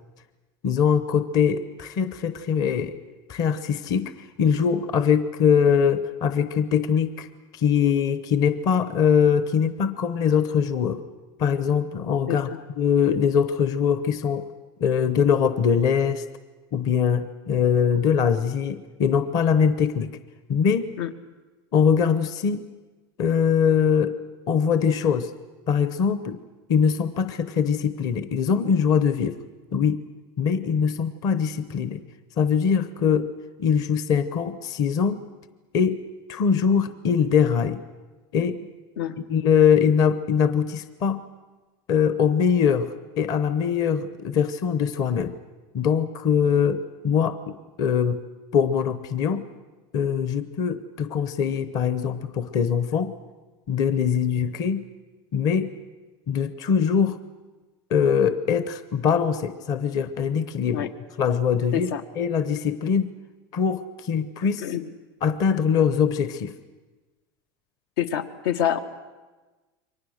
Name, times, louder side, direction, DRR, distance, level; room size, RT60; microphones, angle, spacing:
voice 1, 0.6-3.0 3.3-7.3 7.5-11.0 11.4-14.4 14.8-16.3 16.7-20.1 20.5-20.9 21.7-22.6 23.2-24.1 24.5-25.3 25.7-26.4 26.7-29.4 29.7-30.0 30.4-32.0 32.4-33.3 33.6-35.2 35.7-36.0 36.3-37.8 38.3-38.6 39.3-41.2 41.9-45.4 45.7-48.2 48.5-49.5 49.9-53.1 53.7-54.8 55.3-55.7 56.3-57.2 57.9-60.9 61.2-61.9 62.2-63.1 63.5-64.7 65.2-66.5, left 7 dB, 30° left, 11 dB, 0.8 m, -22 dB
voice 2, 12.3-12.6 21.0-21.1 39.0-39.1 60.7-60.9 61.7-62.0 64.6-64.8 68.0-68.8, left 10 dB, 80° left, 9 dB, 1.7 m, -26 dB
28.5 x 24.0 x 6.5 m, 1.2 s
supercardioid pair, 175°, 12 cm